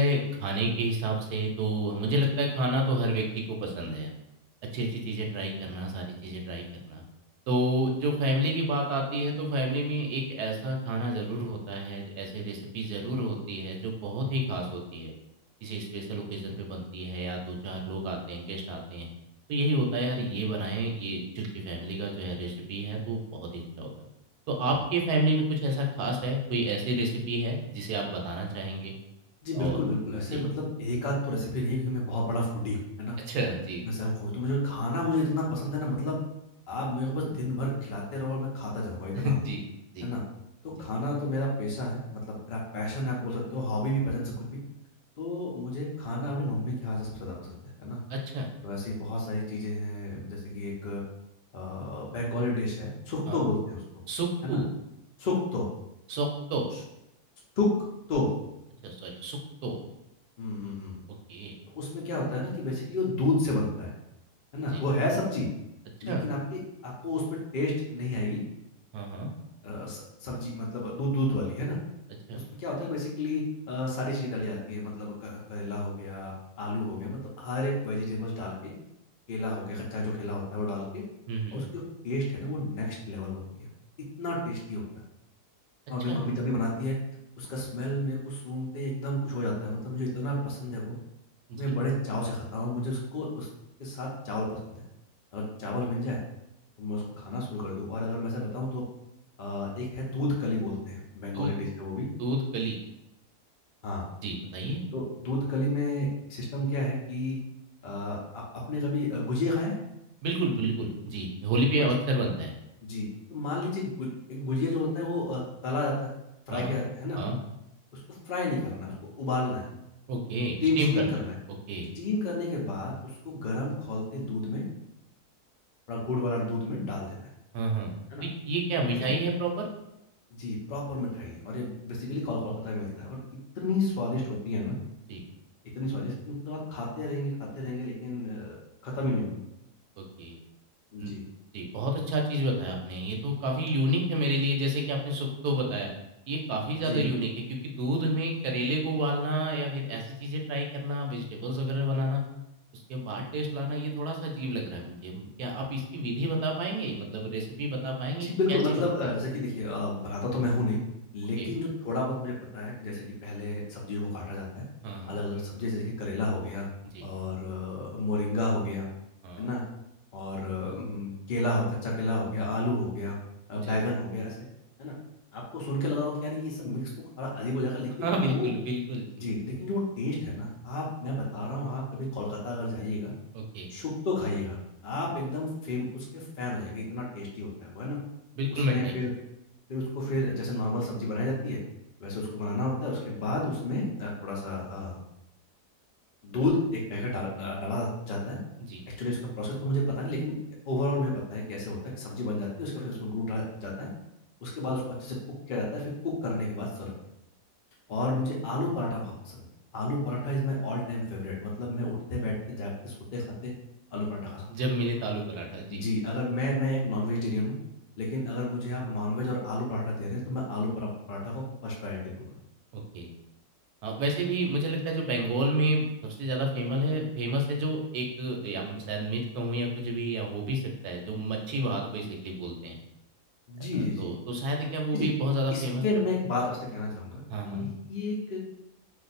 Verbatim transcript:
है खाने के हिसाब से तो मुझे लगता है खाना तो हर व्यक्ति को पसंद है। अच्छी-अच्छी चीज़ें ट्राई करना, सारी चीज़ें ट्राई करना। तो जो फैमिली की बात आती है तो फैमिली में एक ऐसा खाना ज़रूर होता है, ऐसी रेसिपी ज़रूर होती है जो बहुत ही ख़ास होती है। किसी स्पेशल ओकेज़न पे बनती है या दो चार लोग आते हैं, गेस्ट आते हैं। तो यही होता है यार ये बनाएँ, ये चूँकि फैमिली का जो है रेसिपी है तो बहुत ही अच्छा होता है। तो आपके फैमिली में कुछ ऐसा ख़ास है, कोई ऐसी रेसिपी है जिसे आप बताना चाहेंगे? जी, और बिल्कुल, बिल्कुल। ऐसे जी। मतलब एक आध तो रेसिपी नहीं है क्योंकि मैं बहुत बड़ा फूडी हूँ, है ना? अच्छा, जी। मैं शेफ़ हूँ, तो मुझे खाना मुझे इतना पसंद है ना मतलब आप मेरे को बस दिन भर खिलाते रहो और मैं खाता जाऊँगा, इतना, जी, है जी, ना? तो जी। खाना तो मेरा पेशा है, मतलब मेरा पैशन है आप बोल सकते हो, हॉबी भी पैशन से कुछ भी। तो मुझे खाना अपनी मम्मी के हाथ से सबसे ज़्यादा पसंद है, है ना? अच्छा, तो ऐसी बहुत सारी चीज़ें हैं जैसे कि एक अ, बंगाली डिश है, हाँ। शुक्तो बोलते हैं उसको, है ना? सुक्तू, शुक्तो, सोक्तो, श शुक्तो। अच्छा सॉरी सुक्तो, हुँ, हुँ, हुँ। ओके, तो उसमें क्या होता है ना कि बेसिकली वो दूध से बनता है, है ना? जी। वो है सब्ज़ी, अच्छा, लेकिन आपकी आपको उसमें टेस्ट नहीं आएगी हाँ, हाँ, अ, स सब्ज़ी मतलब दूध दूध वाली, है ना? अच्छा, उसमें क्या होता है बेसिकली अ, सारी चीज़ें डाली जाती हैं मतलब क करेला हो गया, आलू हो गया मतलब हर एक वेजिटेबल्स डाल के, केला हो गया, कच्चा जो केला होता है वो डाल के हुँ, और हुँ, उसकी जो टेस्ट है ना वो नेक्स्ट लेवल होती है। इतना टेस्टी होता है और मेरी अच्छा, मम्मी जब भी बनाती है, उसका स्मेल मेरे को सूँघते ही एकदम कुछ हो जाता है मतलब मुझे इतना पसंद है वो मैं जी, बड़े चाव से खाता हूँ और मुझे उसको उसके साथ चावल पसंद है। अगर चावल मिल जाए, तो मैं उसको खाना शुरू कर दूँ और अगर मैं ऐसा बताऊँ तो अ, एक है दूध कली बोलते हैं, दूध बंगाली डिश है वो भी। दूध कली, हाँ, जी, बताइए? तो दूध कली में सिस्टम क्या है कि अ, आप आपने कभी अ, गुझिया खाया है? बिल्कुल, बिल्कुल, जी, होली पे अच्छा, अक्सर बनता है। जी। तो मान लीजिए गु एक गुझिया जो होता है वो अ, तला जाता है, फ्राई हाँ, किया जाता है, है ना? हाँ, उसको फ्राई नहीं करना है, उसको उबालना है, ओके, स्टीम स्टीम स्टीम करना है, करना है। ओके, स्टीम करने के बाद उसको गरम खौलते दूध में थोड़ा गुड़ वाला दूध में डाल देना है, हाँ, हाँ, है ना? तो ये क्या मिठाई है प्रॉपर? जी, प्रॉपर मिठाई है और ये बेसिकली कोल कोलकाता में मिलता है और इतनी स्वादिष्ट होती है ना, जी, इतनी स्वादिष्ट मतलब आप खाते रहेंगे, खाते रहेंगे लेकिन अ, खत्म ही नहीं होगी। ओके। हुँ, जी। जी, बहुत अच्छा चीज़ बताया आपने। ये तो काफ़ी यूनिक है मेरे लिए जैसे कि आपने सुक्तो बताया, ये काफ़ी ज़्यादा जी। यूनिक है क्योंकि दूध में करेले को उबालना या फिर ऐसी चीज़ें ट्राई करना, वेजिटेबल्स वगैरह बनाना, उसके बाद टेस्ट लाना ये थोड़ा-सा अजीब लग रहा है मुझे। क्या आप इसकी विधि बता पाएँगे? मतलब रेसिपी बता पाएँगे जी, कि बिल्कुल कैसे मतलब बनता अ, है? जैसे कि देखिए अ, बनाता तो मैं हूँ नहीं, ओके, लेकिन जो थोड़ा बहुत मुझे पता है कि जैसे कि पहले सब्जियों को काटा जाता है, हाँ, हाँ, अलग-अलग सब्ज़ी जैसे कि करेला हो गया जी, और अ, मोरिंगा हो गया, है हाँ, ना? और उम, केला हो कच्चा केला हो गया, आलू हो गया अ, जी। बैंगन हो गया ऐसे, है ना? आपको सुन के लग रहा होगा कि यार ये सब मिक्स तो थोड़ा अजीब हो जाएगा लेकिन हाँ, जो वो बिल्कुल, बिल्कुल, जी, जी, लेकिन जो वो टेस्ट है ना, आप मैं बता रहा हूँ आप कभी कोलकाता अगर जाइएगा, ओके। शुक्तो खाइएगा, आप एकदम फेम उसके फैन हो जाएँगे, इतना टेस्टी होता है वो, है ना? बिल्कुल मैं उसमें ट्राई फिर करूँगा। फिर उसको फिर जैसे नॉर्मल सब्ज़ी बनाई जाती है, वैसे उसको बनाना होता है, उसके बाद उसमें अ, थोड़ा-सा अ, दूध एक पैकेट डाला अ, डाला जाता है। जी, एक्चुअली उसका प्रोसेस तो मुझे पता नहीं लेकिन ओवरऑल मुझे पता है कि ऐसे होता है कि सब्ज़ी बन जाती है, उसके फिर उसमें दूध डाला जाता है। उसके बाद उसको अच्छे से कुक किया जाता है, फिर कुक करने के बाद सर्व किया जाता है। और मुझे आलू पराठा बहुत पसंद है। आलू paratha is my all time favourite मतलब मैं उठते-बैठते, जागते, सोते-खाते आलू पराठा खा सकता जब हूँ। मिले तो आलू पराठा, जी, जी, अगर मैं मैं एक नॉन-वेजिटेरियन हूँ, लेकिन अगर मुझे आप नॉन-वेज और आलू पराठा दे रहे हैं, तो मैं आलू परा पराठा को फर्स्ट प्रायोरिटी दूँगा। ओके। हाँ, वैसे भी मुझे लगता है जो बंगाल में सबसे ज़्यादा फेमस है फेमस है जो एक या हम शायद मिथ कहूँ या कुछ भी या हो भी सकता है, जो मच्छी भात बेसिकली बोलते हैं, है जी, ना? जी, जी। तो तो शायद क्या वो जी, भी बहुत ज़्यादा इस फेमस पे मैं एक बात आपसे कहना चाहूँगा हाँ, हाँ। कि ये एक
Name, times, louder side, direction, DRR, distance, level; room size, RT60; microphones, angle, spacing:
voice 1, 0.0-4.1 4.7-7.0 7.5-15.1 15.6-19.1 19.5-23.9 24.5-28.9 29.5-29.8 30.3-30.4 33.3-33.8 39.1-39.6 39.9-40.1 48.1-48.5 53.3-53.4 54.1-54.7 56.1-56.6 58.8-59.8 61.3-61.5 64.7-64.8 66.1-66.2 68.9-69.3 72.3-72.4 81.3-81.6 86.1-86.2 91.5-91.6 101.3-101.5 102.2-102.8 104.2-104.8 110.2-112.5 116.5-116.7 117.1-117.4 120.1-121.1 121.7-121.9 127.5-127.9 128.2-129.7 135.1-135.2 140.0-140.4 141.0-141.1 141.5-145.9 146.3-152.2 152.7-158.8 161.4-161.5 164.8-165.2 166.9-167.0 169.2-169.5 173.5-173.8 178.0-179.3 183.3-183.7 188.4-188.9 198.7-198.8 214.5-215.8 222.7-223.1 223.8-232.8 233.7-235.8 237.3-237.7, right 1 dB, 75° right, 1 dB, 1.1 m, -30 dB
voice 2, 29.4-33.2 33.8-36.2 36.7-39.4 40.0-40.2 40.6-44.6 45.2-48.0 48.6-51.0 51.5-53.8 54.4-54.6 55.2-55.7 56.7-56.8 57.6-57.7 58.1-58.3 60.4-61.0 61.7-63.9 64.5-65.5 66.0-68.4 69.6-71.8 72.3-78.7 79.3-81.0 81.5-83.7 84.2-85.0 85.9-87.0 87.4-91.0 91.6-93.5 93.8-94.8 95.3-96.2 96.8-98.8 99.4-102.1 103.8-104.0 104.9-107.4 107.8-109.7 111.8-111.9 112.8-116.1 116.5-117.2 117.9-118.0 118.3-119.7 120.6-121.3 122.0-124.6 125.9-127.3 128.1-128.2 130.3-133.2 133.6-134.7 135.7-138.6 138.8-139.4 140.9-141.2 146.8-147.1 158.2-160.8 161.1-164.6 165.1-166.7 167.0-168.9 169.4-169.6 170.1-173.2 173.5-174.5 174.8-174.9 175.3-176.9 177.2-178.5 179.2-183.1 183.7-184.6 184.8-188.0 188.5-189.1 189.7-191.6 192.0-195.0 196.2-198.4 199.0-200.3 200.7-203.9 204.4-205.2 205.5-206.9 207.9-209.5 209.7-213.5 213.9-214.5 215.7-217.5 218.0-222.4 233.5-234.1 234.9-235.1 235.5-238.4, left 2 dB, 80° left, -3 dB, 0.4 m, -31 dB
2.5 x 2.3 x 4.0 m, 0.86 s
omnidirectional pair, 1.7 m